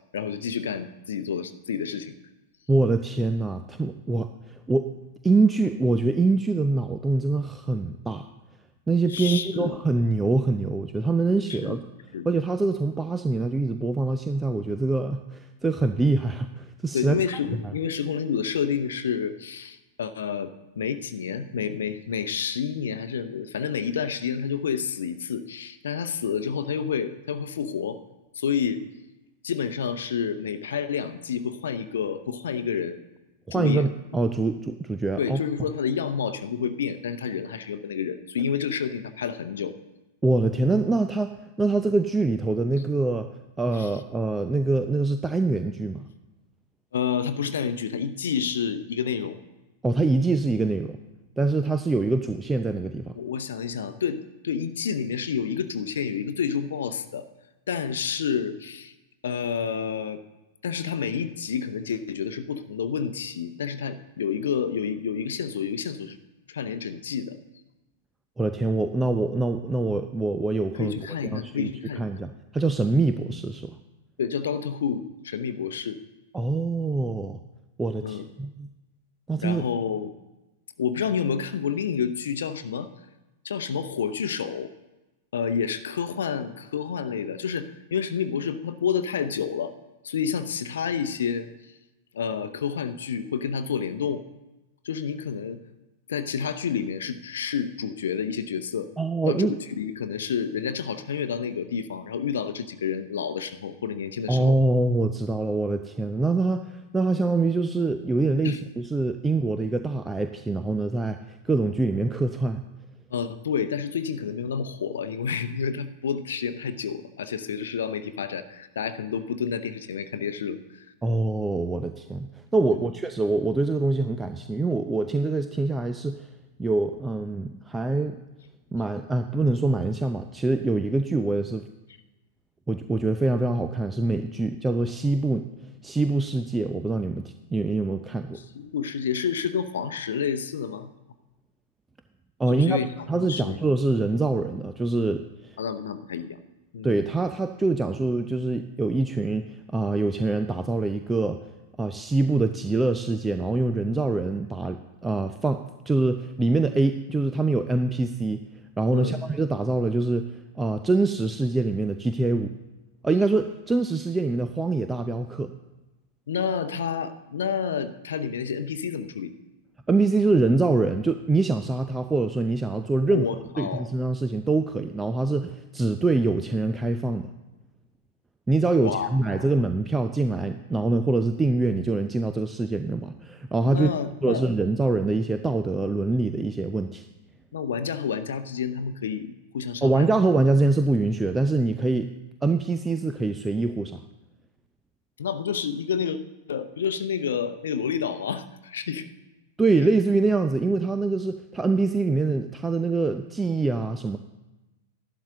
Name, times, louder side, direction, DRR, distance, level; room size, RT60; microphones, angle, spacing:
voice 1, 0.1-2.1 9.1-9.8 11.5-11.8 12.1-12.3 16.9-28.0 28.3-28.8 29.4-33.0 33.5-33.9 35.2-39.7 43.7-43.9 46.9-49.4 53.1-57.3 57.7-58.9 59.2-60.2 60.6-66.2 66.5-67.4 70.7-72.0 74.2-76.0 78.0-78.3 79.4-80.1 80.8-82.9 83.4-84.7 85.3-89.7 90.0-91.5 92.1-94.2 94.8-95.6 96.1-98.9 99.2-104.6 108.4-108.6 113.1-120.6 122.7-122.9 138.3-140.9 142.5-143.6 145.6-146.4 146.7-147.0 158.9-159.2 166.3-169.3 173.1-173.9 178.8-179.5 183.6-184.4 187.5-190.2 195.2-196.2 196.5-199.1, left 7 dB, 65° left, 12 dB, 0.7 m, -29 dB
voice 2, 2.7-4.3 4.7-4.9 5.2-8.3 8.9-11.8 12.2-17.2 33.5-35.4 40.2-41.3 41.6-43.3 43.6-46.1 49.8-51.0 51.4-53.1 68.4-70.9 71.3-71.7 72.0-73.8 76.3-77.4 77.8-78.7 79.3-79.6 99.0-99.5 104.3-111.2 111.4-112.6 121.0-126.3 126.6-128.2 128.7-131.7 132.7-135.5 135.8-138.4 142.4-142.8 143.1-145.2 146.8-149.5 149.7-151.4 151.8-158.4 158.8-160.3 160.6-162.5 163.0-165.5 169.9-173.3 173.6-177.3 178.5-183.9 184.2-187.0 189.8-192.1 192.4-194.0 199.6-204.2, right 3 dB, 10° right, 8 dB, 0.6 m, -24 dB
14.0 x 11.5 x 3.7 m, 1.0 s
figure-of-eight pair, 95°, 0 cm